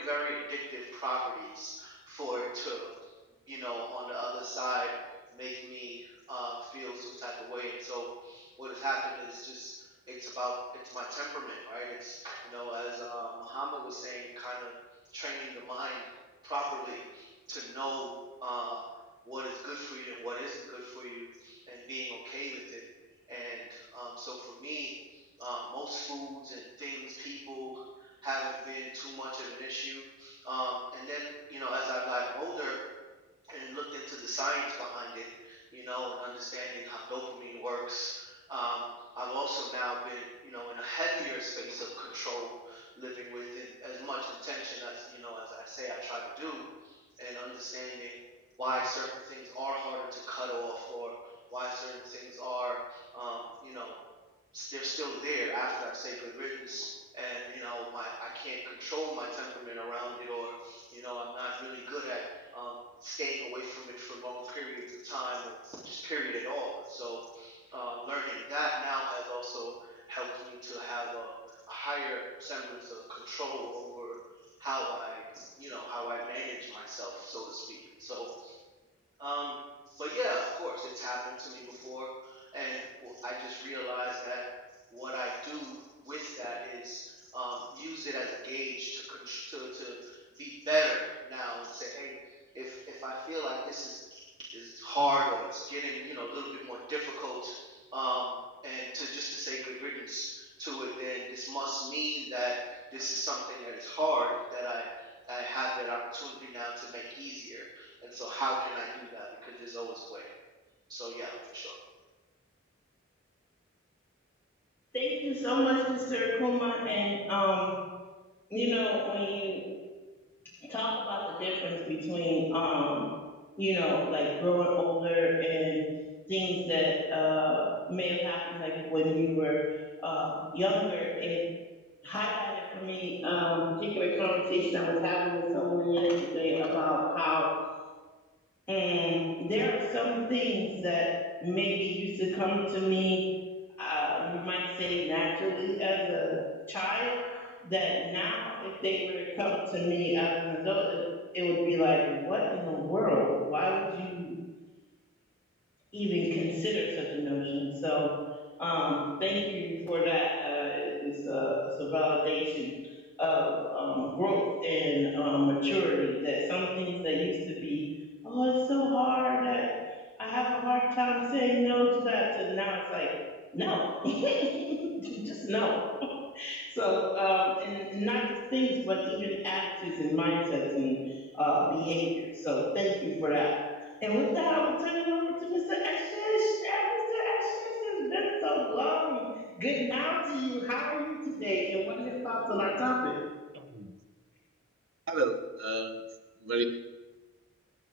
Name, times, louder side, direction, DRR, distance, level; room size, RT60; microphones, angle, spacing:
voice 1, 0.0-2.9 3.5-4.9 5.3-9.7 10.2-10.5 10.9-14.7 15.1-16.0 16.4-18.1 18.4-18.8 19.3-22.8 23.3-27.7 28.0-32.7 33.5-38.8 39.2-48.2 48.6-51.1 51.5-53.9 54.5-56.9 57.1-62.7 63.0-74.2 74.6-78.5 79.2-79.6 79.9-84.4 84.9-85.7 86.0-87.0 87.3-91.0 91.3-98.3 98.6-110.3 110.9-111.7, right 1 dB, 20° right, -8 dB, 3.4 m, -37 dB
voice 2, 114.9-117.9 118.5-119.8 120.7-123.2 123.6-131.5 132.0-137.9 138.7-143.4 143.8-154.4 155.9-158.3 158.6-162.9 163.2-167.9 168.2-173.3 173.5-193.3, left 1 dB, 10° left, -9 dB, 5.7 m, -30 dB
voice 3, 193.5-193.9 195.1-196.0 196.4-196.6, right 2 dB, 90° right, 3 dB, 1.7 m, -31 dB
28.5 x 11.5 x 3.7 m, 1.3 s
head